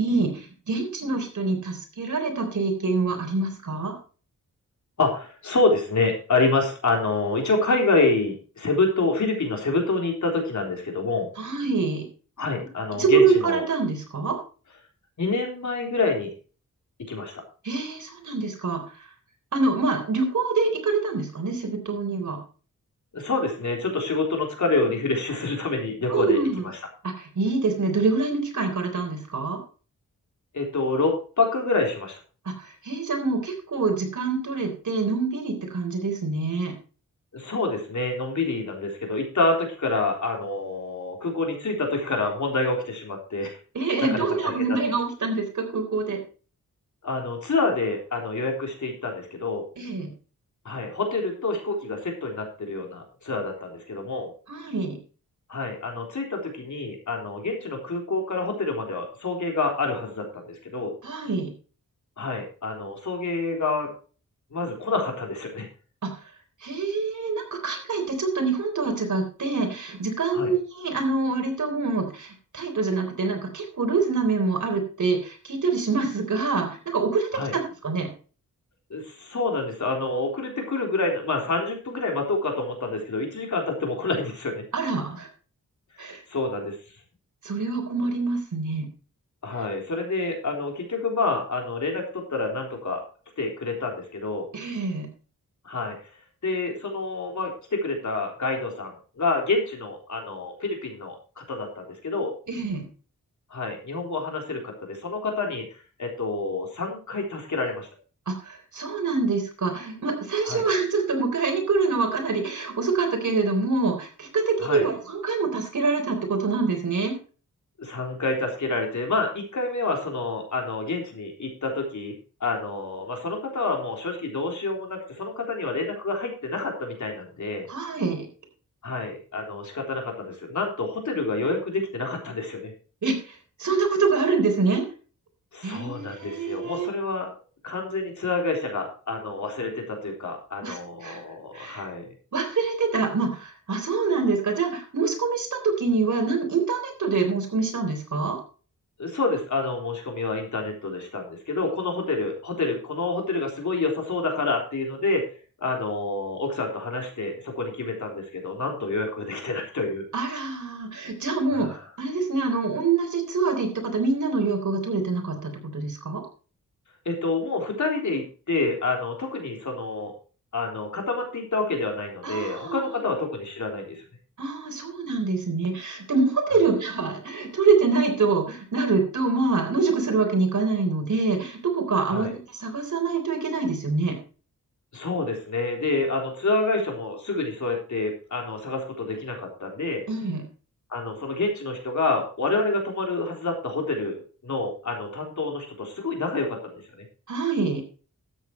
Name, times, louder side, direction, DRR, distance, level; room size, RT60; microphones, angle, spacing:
voice 1, 0.0-3.9 11.4-12.0 12.9-14.4 17.6-18.8 19.5-22.4 26.1-26.6 27.0-29.6 32.5-32.6 32.8-36.7 43.7-46.2 49.8-50.1 54.5-54.9 61.0-61.5 66.0-66.1 66.6-78.1 84.7-85.3 86.0-86.2 87.4-88.9 94.5-95.1 102.5-102.9 108.3-117.2 127.7-128.3 133.0-133.3 133.6-134.9 135.6-136.9 140.6-141.2 141.5-141.8 142.3-148.4 160.1-161.7 162.0-166.2 172.2-172.8 174.4-182.3 182.6-184.2 190.1-190.4 197.3-197.8, right 4 dB, 65° right, 3 dB, 3.7 m, -25 dB
voice 2, 5.0-11.3 12.4-13.6 15.2-16.3 17.1-17.4 23.1-26.8 30.5-32.2 37.3-43.6 44.1-44.8 47.0-49.6 50.7-54.3 55.5-60.9 62.2-63.9 64.5-65.7 70.3-70.5 77.3-77.5 78.9-84.6 86.3-86.8 89.4-93.0 93.4-94.5 95.6-96.0 96.4-102.3 103.5-105.6 106.0-107.9 110.4-110.6 114.6-114.9 117.8-122.1 122.4-127.7 128.8-132.7 135.5-137.3 137.6-142.1 149.0-155.2 155.6-160.0 161.5-161.8 167.1-170.1 170.5-174.0 182.0-182.3 184.9-190.0 190.9-194.2 194.4-196.7 197.0-197.1, left 3 dB, 60° left, 2 dB, 3.8 m, -27 dB
13.0 x 8.3 x 4.3 m, 0.37 s
wide cardioid pair, 105°, 32 cm